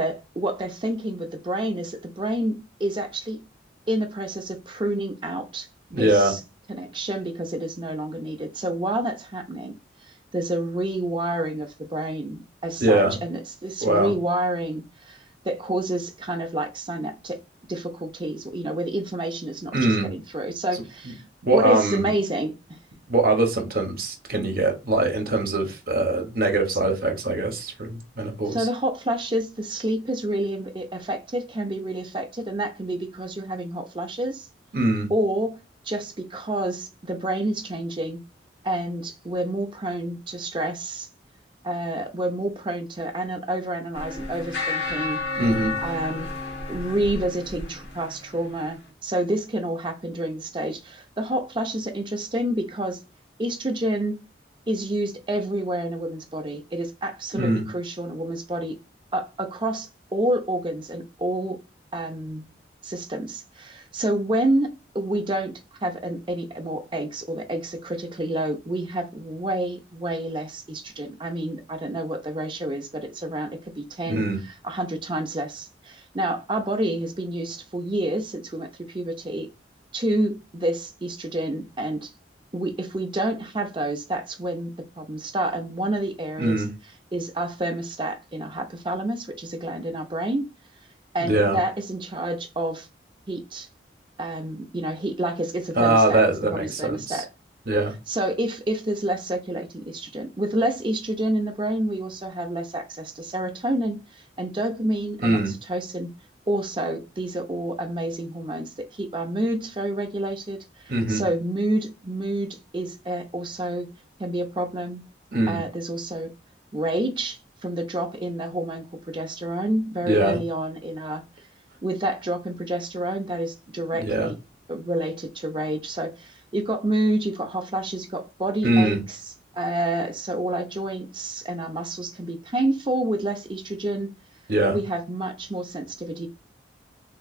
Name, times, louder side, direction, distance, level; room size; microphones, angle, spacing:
voice 1, 0.0-3.4 3.9-6.4 6.7-9.8 10.0-17.4 17.7-21.2 21.5-22.8 28.5-34.5 35.1-35.6 35.8-38.2 38.6-41.1 41.6-45.2 45.8-46.3 46.7-53.0 53.4-54.2 54.7-58.8 59.1-61.6 61.9-62.4 62.8-79.5 79.9-82.1 82.5-86.6 87.1-90.5 91.1-92.9 93.3-93.7 94.2-96.2 96.5-97.3 98.1-104.0 104.4-106.1 106.5-113.9 114.2-115.0 115.5-116.3 116.7-121.2 121.8-124.4 124.7-129.2 129.5-134.1 134.7-136.3, right 1 dB, 25° right, 0.6 m, -28 dB
voice 2, 5.9-6.3 12.8-13.2 13.8-14.1 19.7-20.1 21.0-21.1 21.4-22.1 23.1-28.7 34.7-35.1 45.4-45.7 57.3-57.7 74.1-74.4 86.4-86.7 91.2-91.6 95.8-97.2 97.7-97.9 105.2-105.5 110.9-111.2 115.3-115.6 120.1-120.4 124.0-124.3 128.6-129.0 134.5-134.8, right 2 dB, 55° right, 1.0 m, -22 dB
sound 1, 43.9-48.2, left 3 dB, 85° left, 1.2 m, -31 dB
3.5 x 3.1 x 2.3 m
head